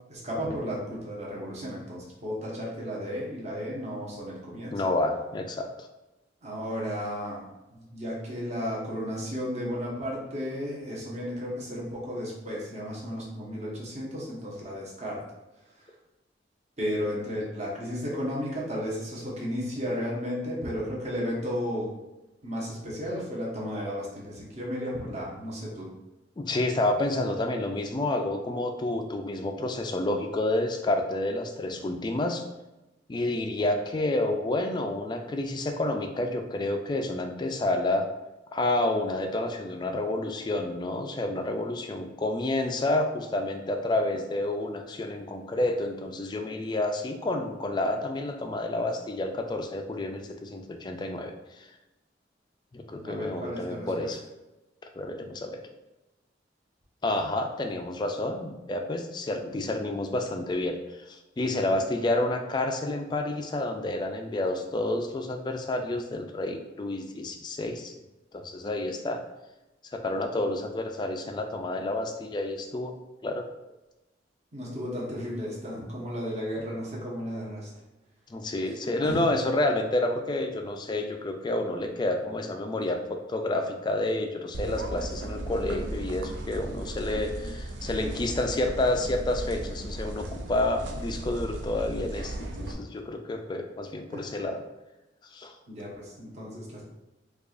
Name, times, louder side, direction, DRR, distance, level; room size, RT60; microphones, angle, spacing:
voice 1, 0.1-4.8 6.4-15.2 16.8-21.9 22.4-25.9 52.9-54.1 74.5-77.7 79.0-79.2 94.1-94.5 95.7-96.8, equal, 40° right, -5 dB, 1.0 m, -34 dB
voice 2, 4.7-5.7 26.4-32.4 33.1-38.1 38.5-51.7 52.7-54.2 55.0-55.6 57.0-67.9 68.3-69.2 69.9-72.9 73.2-73.4 78.3-83.0 83.3-94.6 95.3-95.6, left 2 dB, 25° left, 5 dB, 0.3 m, -29 dB
sound 1, 84.5-92.7, right 1 dB, 85° right, 0.5 m, -36 dB
4.7 x 2.4 x 2.4 m, 1.0 s
head